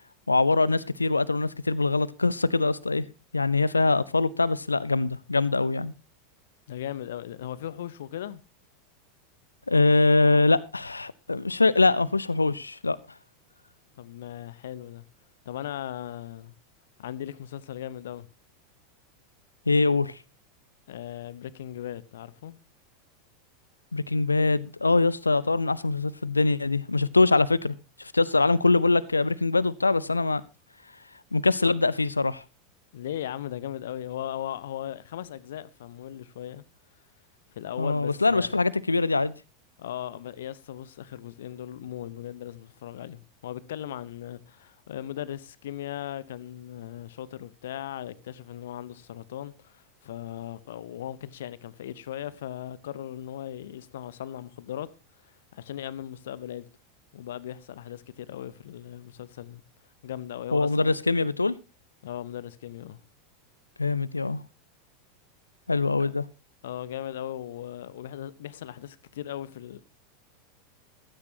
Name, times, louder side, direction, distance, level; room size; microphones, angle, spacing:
voice 1, 0.3-3.0 3.3-5.9 9.7-13.0 19.7-20.2 23.9-30.4 31.3-32.4 37.8-39.3 60.5-61.5 63.8-64.4 65.7-66.2, left 3 dB, 80° left, 0.6 m, -23 dB
voice 2, 6.7-8.4 13.9-15.0 15.4-16.5 17.0-18.3 20.9-22.6 32.9-36.6 37.5-38.6 39.8-54.9 55.2-56.6 57.1-59.6 60.0-60.9 62.0-63.0 66.0-66.1 66.6-69.8, left 11 dB, 60° left, 1.0 m, -38 dB
15.5 x 13.0 x 2.9 m
figure-of-eight pair, 85°, 0 cm